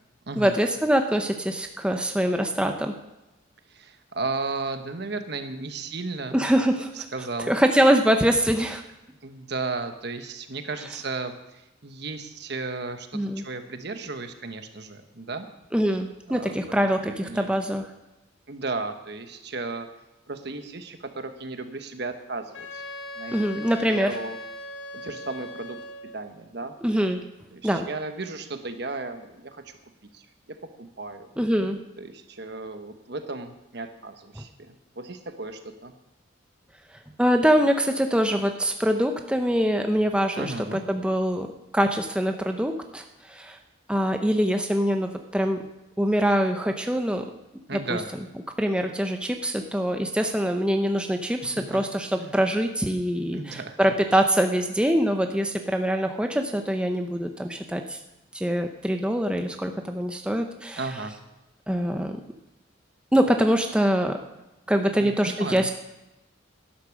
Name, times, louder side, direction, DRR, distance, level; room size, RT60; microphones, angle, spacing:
voice 1, 0.4-2.9 6.3-6.9 7.5-8.8 13.1-13.4 15.7-17.9 23.3-24.2 26.8-27.2 27.6-27.9 31.4-31.8 34.4-34.5 37.2-41.5 41.7-43.6 43.9-45.6 46.0-47.3 47.7-48.0 48.6-58.0 58.3-60.8 61.7-62.2 63.1-64.2 64.7-65.7, equal, 5° right, 4 dB, 0.7 m, -24 dB
voice 2, 3.7-6.5 7.1-7.5 9.2-15.5 16.3-16.6 17.3-17.5 18.5-19.9 20.3-22.8 23.2-23.4 23.8-24.4 24.9-25.8 26.1-26.7 27.5-29.8 30.1-31.3 32.0-35.9 40.3-40.8 47.7-48.1 51.6-51.8 52.2-52.4 53.3-53.9 60.8-61.1 65.0-65.7, right 3 dB, 55° right, 8 dB, 1.1 m, -34 dB
Wind instrument woodwind instrument, 22.5-26.3, left 1 dB, 75° left, 1.3 m, -39 dB
12.0 x 10.5 x 6.3 m, 0.96 s
head